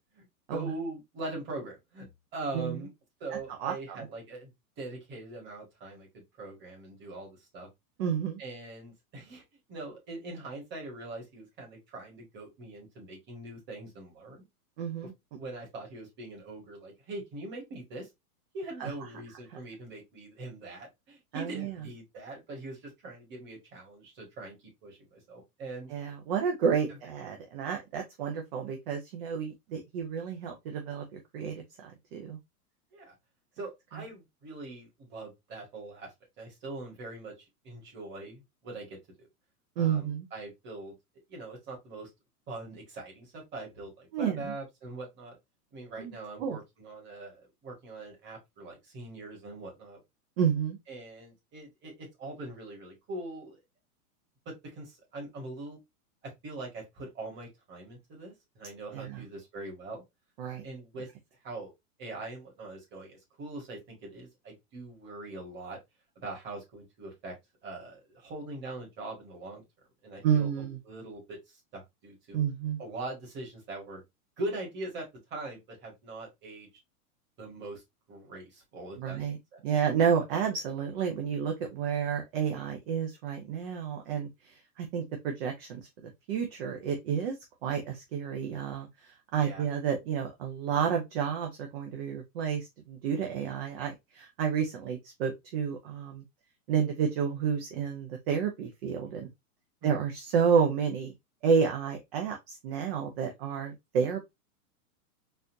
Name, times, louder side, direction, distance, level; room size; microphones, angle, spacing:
voice 1, 0.5-2.1 2.3-2.9 3.2-4.5 4.8-7.7 8.4-9.4 9.7-14.4 15.4-18.1 18.5-25.9 26.9-27.0 32.9-33.1 33.6-39.3 39.8-40.9 41.3-42.1 42.5-45.4 45.7-50.0 50.9-53.6 54.4-55.8 56.2-60.0 60.6-61.1 61.4-61.7 62.0-65.8 66.1-67.3 67.6-69.6 70.0-72.4 72.8-74.0 74.4-76.7 77.4-77.8 78.1-79.2 79.5-79.6 89.4-89.7 99.8-100.0, right 2 dB, 25° right, 1.7 m, -42 dB
voice 2, 3.6-4.0 8.0-8.4 14.8-15.1 18.8-18.9 21.3-21.8 25.9-32.4 39.8-40.3 44.1-44.5 46.0-46.1 46.4-46.6 50.4-50.8 58.9-59.2 60.4-60.6 70.2-70.8 72.3-72.8 79.0-79.4 79.6-87.3 87.6-96.2 96.7-99.3 99.8-101.1 101.4-104.2, right 7 dB, 40° right, 0.7 m, -30 dB
4.2 x 2.5 x 2.6 m
hypercardioid pair, 150°, 45 cm